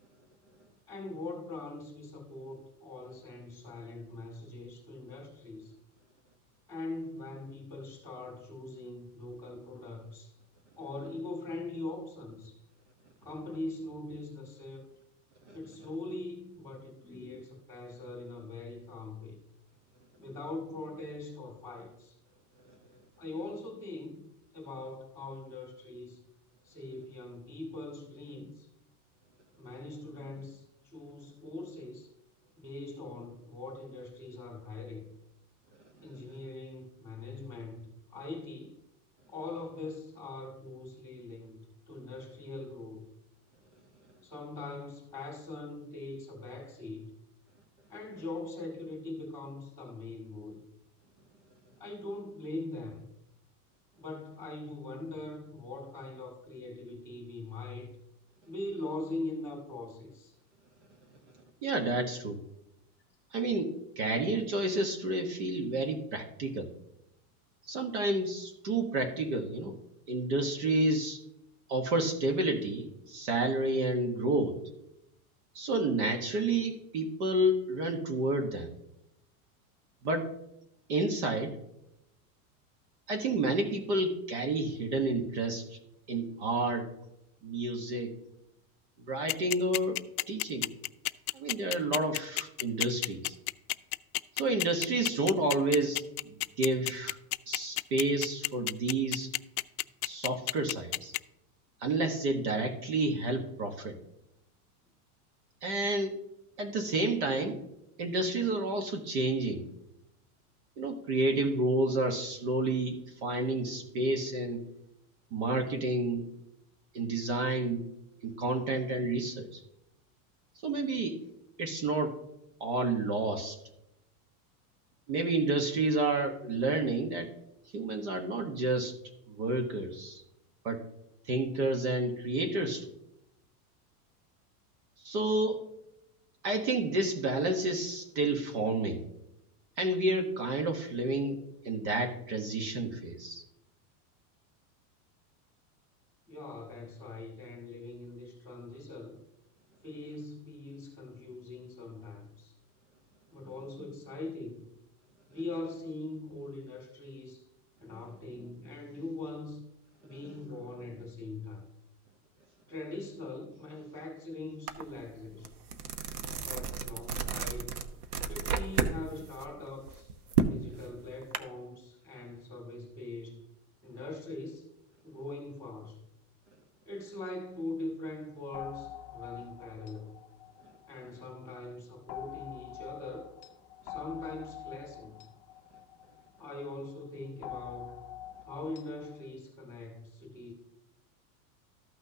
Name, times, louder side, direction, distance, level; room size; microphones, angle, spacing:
voice 1, 0.9-5.7 6.7-10.4 10.8-12.6 13.2-14.9 15.5-19.4 20.2-22.1 23.2-24.3 24.5-26.2 26.6-28.7 29.6-32.1 32.6-35.1 36.0-38.8 39.3-43.1 44.2-47.1 47.9-50.6 51.8-53.1 54.0-58.0 58.5-60.3 146.3-149.2 149.8-152.5 153.3-154.7 155.3-157.5 157.8-159.6 160.0-161.7 162.7-165.5 166.4-167.7 168.3-170.1 170.5-173.4 173.8-174.7 175.0-176.0 176.9-180.1 180.9-183.4 183.8-185.2 186.4-187.9 188.4-190.5, left 2 dB, 5° left, 2.1 m, -42 dB
voice 2, 61.6-62.4 63.3-66.7 67.7-69.8 70.1-71.2 71.7-74.6 75.5-78.7 80.0-80.3 80.9-81.5 83.1-85.8 86.1-86.9 87.4-88.1 89.1-90.0 90.3-90.7 91.3-93.4 94.4-97.2 97.5-99.3 100.0-101.1 101.8-103.9 105.6-106.2 106.6-107.6 108.0-109.7 110.8-114.6 115.3-116.2 116.9-117.8 118.2-119.6 120.6-121.2 121.6-122.1 122.6-123.6 125.1-127.3 127.7-128.9 129.3-130.2 130.6-130.8 131.2-132.9 135.0-135.6 136.4-139.0 139.8-141.4 141.6-143.4, right 2 dB, 50° right, 1.2 m, -30 dB
sound 1, 89.3-101.2, left 19 dB, 80° left, 0.5 m, -30 dB
sound 2, 164.7-164.8 165.2-169.0 169.3-171.4, right 6 dB, 85° right, 1.1 m, -32 dB
sound 3, 178.5-181.3 182.1-186.6 187.4-189.2, left 12 dB, 30° left, 0.6 m, -46 dB
14.0 x 6.0 x 2.8 m
supercardioid pair, 175°, 44 cm